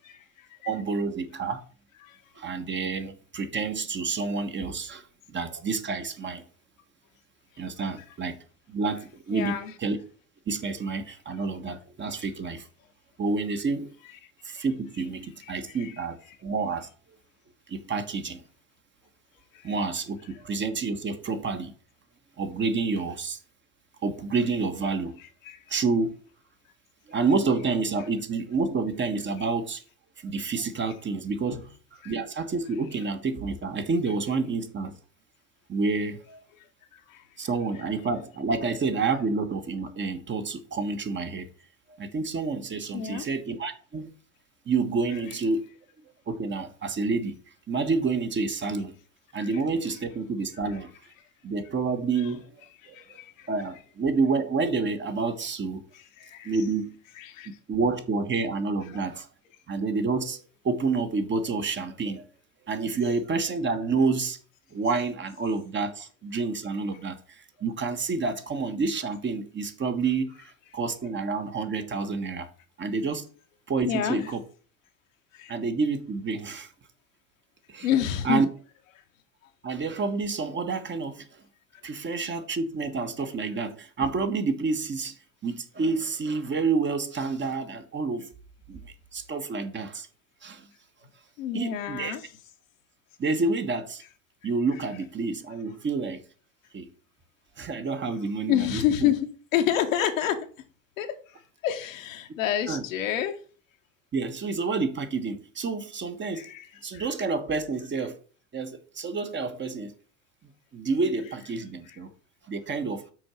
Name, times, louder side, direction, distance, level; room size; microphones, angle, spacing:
voice 1, 0.0-0.7 2.0-2.2 9.3-9.7 15.4-15.9 19.5-19.7 25.2-25.6 31.5-31.7 32.0-32.1 36.6-36.7 36.9-37.3 42.9-43.3 49.4-49.6 52.2-52.3 52.8-53.5 55.9-56.6 57.2-57.6 58.9-59.0 73.8-74.3 75.3-75.5 77.8-78.4 81.7-81.8 91.4-92.3 94.4-94.5 98.5-100.5 101.0-103.4 106.3-106.7 106.9-107.1 111.9-112.0, left 10 dB, 80° left, 1.2 m, -29 dB
voice 2, 0.6-1.6 2.3-5.0 5.3-6.4 7.6-8.4 8.7-10.0 10.5-12.7 13.2-13.9 14.4-16.9 17.7-18.4 19.6-21.7 22.4-23.4 24.0-25.2 25.7-26.2 27.1-29.8 30.2-31.6 32.0-34.9 35.7-36.4 37.4-41.5 42.0-44.1 44.7-45.7 46.3-47.4 47.7-49.0 49.3-50.9 51.4-52.5 52.9-53.2 53.5-55.8 56.4-56.9 57.4-59.3 59.7-62.3 62.7-64.4 64.7-72.5 72.8-73.2 73.7-74.4 75.5-76.7 77.7-77.9 78.2-78.5 79.6-81.4 81.8-88.3 88.7-90.1 90.4-90.7 91.5-92.1 93.2-94.0 94.4-96.2 96.7-96.9 97.6-99.1 102.7-102.8 104.1-106.5 106.8-108.2 108.5-109.9 110.7-112.1 112.5-113.1, right 4 dB, 30° right, 1.3 m, -29 dB
6.2 x 4.5 x 6.1 m
hypercardioid pair, 80°, 39 cm